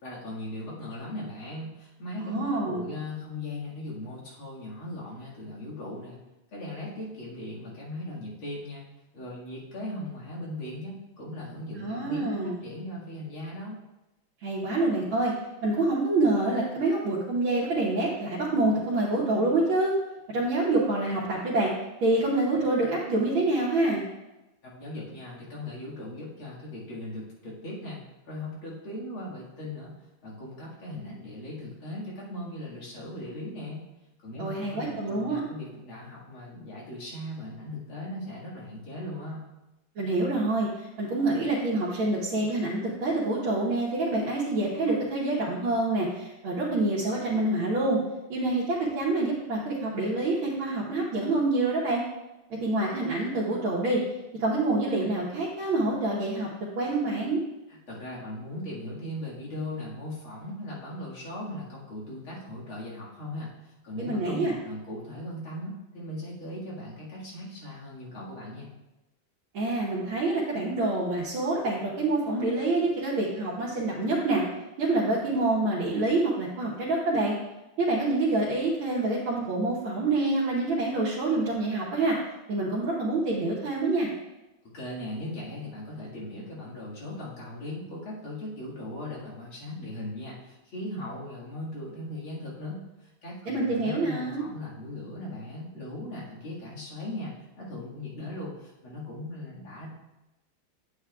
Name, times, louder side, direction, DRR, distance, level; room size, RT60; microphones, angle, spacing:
voice 1, 0.0-6.2 6.5-8.9 9.1-13.8 24.6-28.0 28.3-29.9 30.2-33.8 34.2-39.4 57.9-68.7 84.7-92.8 93.0-99.9, left 1 dB, 85° left, -6 dB, 2.8 m, -38 dB
voice 2, 2.2-2.8 11.7-12.6 14.4-15.3 15.6-19.9 20.3-21.7 22.0-24.0 34.4-35.4 40.0-48.0 48.3-52.0 52.6-54.0 54.4-56.5 56.8-57.4 64.0-64.5 69.5-74.4 74.8-77.3 77.8-82.2 82.5-84.1 93.5-94.4, right 2 dB, 90° right, -7 dB, 2.0 m, -26 dB
9.1 x 8.1 x 2.4 m, 0.99 s
omnidirectional pair, 2.2 m